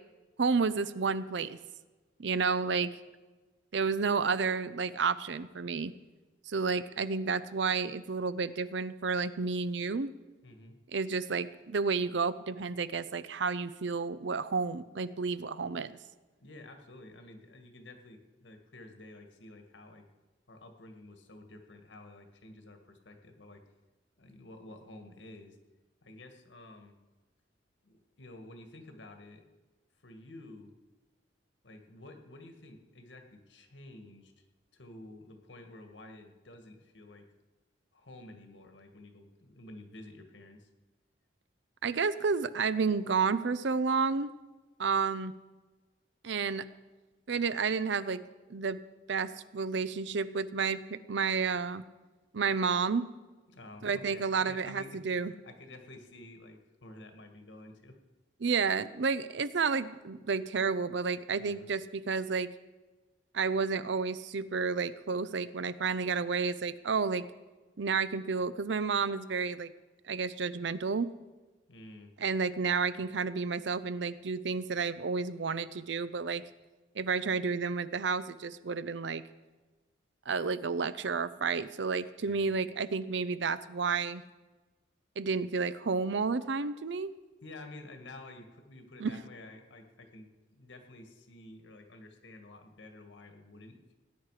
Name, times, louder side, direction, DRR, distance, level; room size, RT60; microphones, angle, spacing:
voice 1, 0.4-1.6 2.2-2.9 3.7-5.9 6.5-10.1 10.9-16.0 41.8-44.3 44.8-45.3 46.2-46.7 47.3-48.2 48.5-48.8 49.1-51.8 52.3-53.1 53.8-55.3 58.4-62.5 63.3-67.3 67.8-69.7 70.1-71.1 72.2-76.4 77.0-79.2 80.3-84.2 85.2-87.1 89.0-89.2, right 5 dB, 70° right, 15 dB, 0.6 m, -31 dB
voice 2, 10.4-10.8 16.4-20.0 20.5-23.6 24.2-25.6 26.0-26.9 27.8-29.5 30.0-30.7 31.6-34.5 34.7-37.2 37.9-40.7 53.5-55.0 55.2-57.9 61.4-61.7 71.7-72.1 82.2-82.5 87.4-93.9, left 2 dB, 75° left, 5 dB, 1.8 m, -51 dB
18.0 x 10.0 x 4.9 m, 1.2 s
head